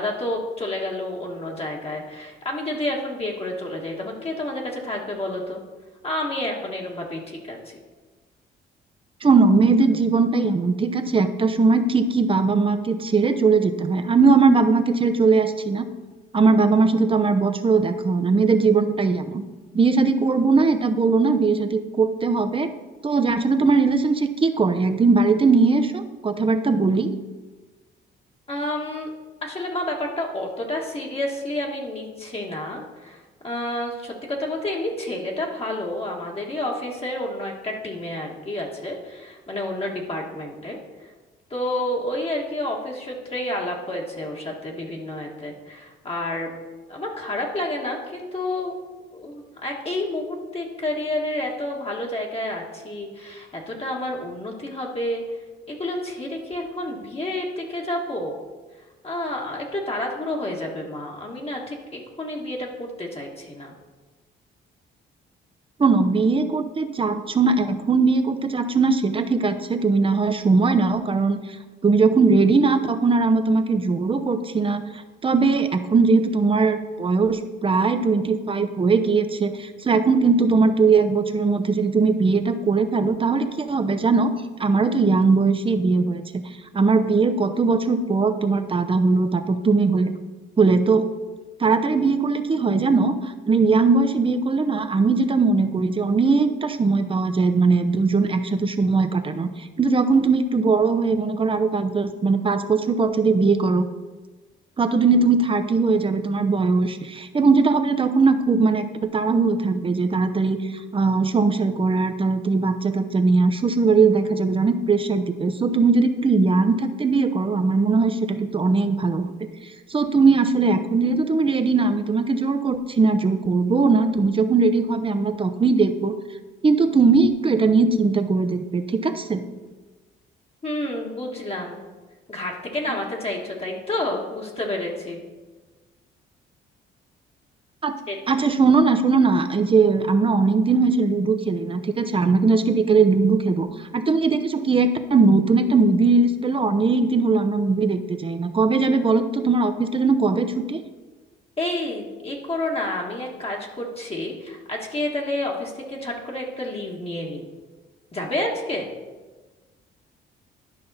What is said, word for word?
দাদা তো চলে গেল অন্য জায়গায়, আমি যদি এখন বিয়ে করে চলে যাই তখন কে তোমাদের কাছে থাকবে বলো তো? আমি এখন এরকম ভাবেই ঠিক আছে। শোনো, মেয়েদের জীবনটাই এমন, ঠিক আছে? একটা সময় ঠিকই বাবা মাকে ছেড়ে চলে যেতে হয়। আমিও আমার বাবা মাকে ছেড়ে চলে আসছি না, আমার বাবা মার সাথে তো আমার বছরও দেখা হয় না। মেয়েদের জীবনটাই এমন। বিয়ে শাদী করবো না এটা বলো না, বিয়ে শাদী করতে হবে। তো যার সাথে তোমার রিলেশন সে কি করে একদিন বাড়িতে নিয়ে এসো, কথাবার্তা বলি। আম, আসলে মা ব্যাপারটা অতটা সিরিয়াসলি আমি নিচ্ছি না। আহ, সত্যি কথা বলতে এমনি ছেলেটা ভালো, আমাদেরই অফিসের অন্য একটা টিমে আর কি আছে, মানে অন্য ডিপার্টমেন্টে। তো ওই আর কি অফিস সূত্রেই আলাপ হয়েছে ওর সাথে বিভিন্ন এতে। আর আমার খারাপ লাগে না, কিন্তু উম, এক- এই মুহূর্তে ক্যারিয়ারের এত ভালো জায়গায় আছি, এতটা আমার উন্নতি হবে, এগুলো ছেড়ে কি এখন বিয়ের দিকে যাব? আহ, একটু তাড়াহুড়ো হয়ে যাবে মা, আমি না ঠিক এক্ষুনি বিয়েটা করতে চাইছি না। শোনো, বিয়ে করতে চাচ্ছ না, এখন বিয়ে করতে চাচ্ছ না সেটা ঠিক আছে, তুমি না হয় সময় নাও, কারণ তুমি যখন রেডি না তখন আর আমরা তোমাকে জোরও করছি না। তবে এখন যেহেতু তোমার বয়স প্রায় টোয়েন্টি ফাইভ হয়ে গিয়েছে, তো এখন কিন্তু তোমার দুই এক বছরের মধ্যে যদি তুমি বিয়েটা করে ফেলো তাহলে কি হবে জানো? আমারও তো ইয়াং বয়সেই বিয়ে হয়েছে। আমার বিয়ের কত বছর পর তোমার দাদা হলো, তারপর তুমি হলে হলে তো তাড়াতাড়ি বিয়ে করলে কি হয় জানো? মানে ইয়াং বয়সে বিয়ে করলে না, আমি যেটা মনে করি যে অনেকটা সময় পাওয়া যায়, মানে দুজন একসাথে সময় কাটানো। কিন্তু যখন তুমি একটু বড় হয়ে মনে করো আরো পাঁচ দশ মানে পাঁচ বছর পর যদি বিয়ে করো, ততদিনে তুমি থার্টি হয়ে যাবে তোমার বয়স। এবং যেটা হবে যে তখন না খুব মানে একটা তাড়াহুড়ো থাকবে যে তাড়াতাড়ি আহ সংসার করার, তাড়াতাড়ি বাচ্চা কাচ্চা নিয়ে, আর শ্বশুর বাড়িও দেখা যাবে যে অনেক প্রেশার দিবে। সো তুমি যদি একটু ইয়াং থাকতে বিয়ে করো আমার মনে হয় সেটা কিন্তু অনেক ভালো হবে। সো তুমি আসলে এখন যেহেতু তুমি রেডি না, আমি তোমাকে জোর করছি না, জোর করবো না, তুমি যখন রেডি হবে আমরা তখনই দেখবো। কিন্তু তুমি একটু এটা নিয়ে চিন্তা করে দেখবে, ঠিক আছে? হুম, বুঝলাম। ঘাট থেকে নামাতে চাইছো তাই তো, বুঝতে পেরেছি। আচ্ছা এ- আচ্ছা, শোনো না শোনো না, এই যে আমরা অনেকদিন হয়েছে লুডো খেলি না, ঠিক আছে? আমরা কিন্তু আজকে বিকেলে লুডো খেলবো। আর তুমি কি দেখেছো কি একটা নতুন একটা মুভি রিলিজ পেলো? অনেক দিন হলো আমরা মুভি দেখতে যাই না, কবে যাবে বলো তো? তোমার অফিসটা যেন কবে ছুটি? এই এ করো না, আমি এক কাজ করছি, আজকে তাহলে অফিস থেকে ছট করে একটা লিভ নিয়ে নিই। যাবে আজকে?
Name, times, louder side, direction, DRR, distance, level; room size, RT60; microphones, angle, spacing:
voice 1, 0.0-5.6 6.0-7.8 28.5-29.1 29.4-41.1 41.5-46.5 46.9-48.7 49.1-55.2 55.7-58.4 59.0-63.7 130.6-131.8 132.3-135.2 138.1-138.2 151.6-157.4 158.1-158.9, left 1 dB, 30° left, -1 dB, 1.6 m, -29 dB
voice 2, 9.2-15.9 16.3-19.4 19.7-22.7 23.0-27.1 65.8-71.4 71.8-74.8 75.2-84.3 84.6-86.2 86.7-90.1 90.6-91.1 91.6-99.5 99.8-103.9 104.8-108.9 109.1-110.6 110.9-119.3 119.9-126.1 126.6-129.4 137.8-137.9 138.3-150.8, right 4 dB, 25° right, 8 dB, 0.7 m, -20 dB
11.5 x 5.4 x 4.1 m, 1.3 s
cardioid pair, 90°, 20 cm